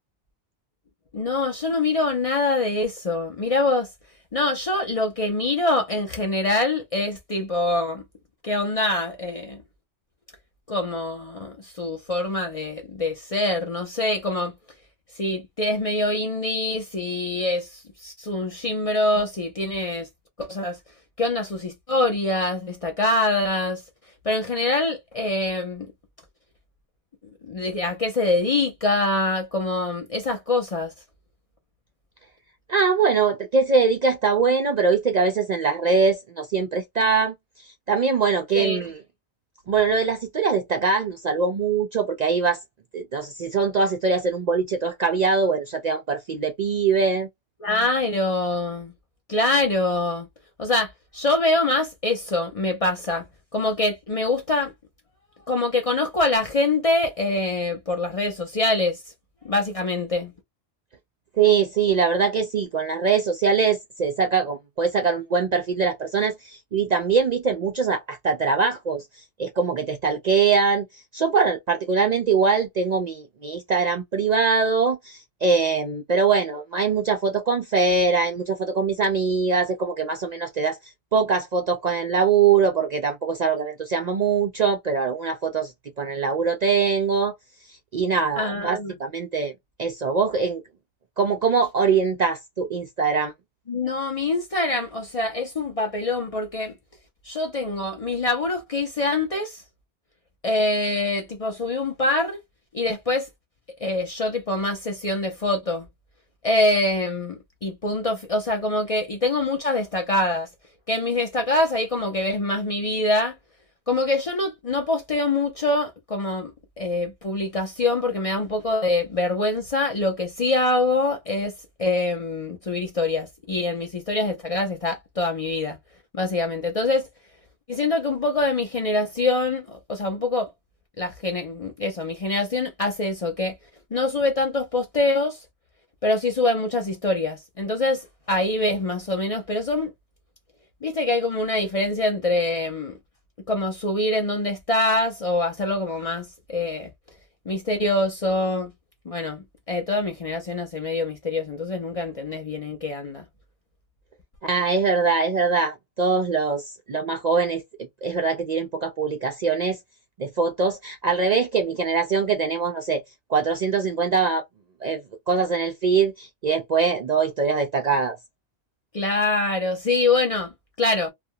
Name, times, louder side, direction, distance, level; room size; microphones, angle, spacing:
voice 1, 1.1-3.9 4.3-8.0 8.4-9.6 10.7-14.5 15.2-20.1 20.4-20.8 21.2-23.8 24.2-25.9 27.4-30.9 38.5-38.8 47.6-48.9 49.3-50.3 50.6-53.2 53.5-54.7 55.5-59.0 59.4-60.3 88.4-88.9 93.7-96.7 97.2-99.6 100.4-102.4 102.7-103.3 103.8-105.9 106.4-110.5 110.9-113.3 113.9-116.5 116.8-121.5 121.8-125.8 126.1-127.1 127.7-130.5 131.0-133.6 133.9-135.4 136.0-139.9 140.8-142.9 143.5-146.9 147.5-148.7 149.1-153.2 168.9-170.5 170.8-171.1, left 2 dB, 40° left, 0.5 m, -24 dB
voice 2, 32.7-39.0 39.7-42.6 42.9-47.3 61.4-69.0 69.4-85.7 86.0-87.3 87.9-89.5 89.8-90.6 91.2-93.3 154.4-157.6 158.0-159.8 160.2-163.0 163.3-164.4 164.8-168.2, right 5 dB, 55° right, 0.5 m, -22 dB
2.4 x 2.2 x 2.7 m
omnidirectional pair, 1.1 m